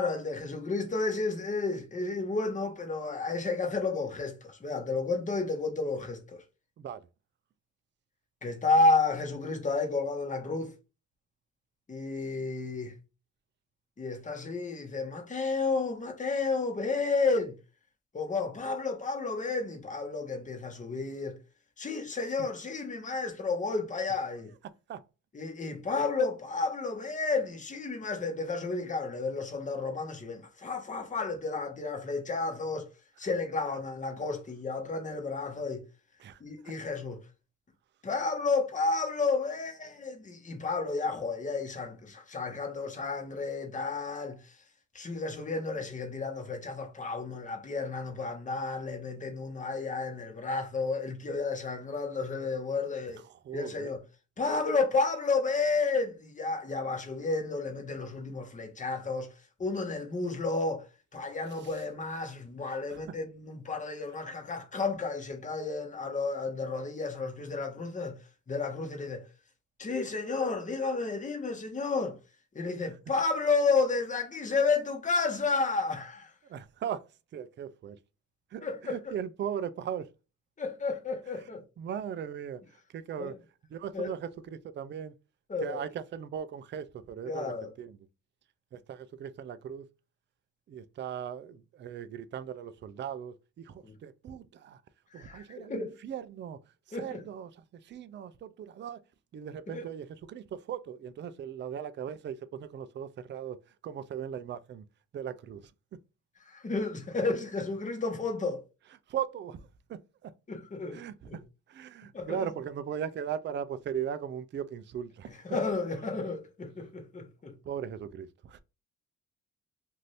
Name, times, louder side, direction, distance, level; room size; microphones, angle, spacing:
voice 1, 0.0-6.4 8.4-10.7 11.9-12.9 14.0-17.5 18.1-21.4 21.8-24.5 25.3-32.9 33.2-35.8 36.4-37.2 38.0-44.5 44.9-53.2 53.5-54.0 54.4-59.3 59.6-60.9 61.1-68.2 68.5-69.3 69.8-72.2 72.5-76.3 78.6-79.0 80.6-81.6 83.2-83.3 83.9-84.1 85.5-85.8 87.3-87.7 93.8-94.0 95.1-96.0 96.9-97.2 99.7-99.9 106.5-108.6 110.5-111.0 111.3-111.4 112.1-112.5 115.4-117.5, left 3 dB, 25° left, 1.0 m, -31 dB
voice 2, 36.2-36.7 53.3-53.9 61.5-61.7 62.7-63.2 76.5-78.0 78.5-80.1 81.3-81.5 81.8-82.6 82.9-83.4 83.7-85.1 85.6-88.0 88.7-89.9 90.7-94.8 95.1-96.6 96.9-99.0 99.3-104.8 105.1-105.7 109.1-110.3 110.9-111.4 111.7-115.4 117.6-118.6, right 8 dB, 40° right, 0.4 m, -38 dB
2.7 x 2.6 x 3.2 m
cardioid pair, 90°, 30 cm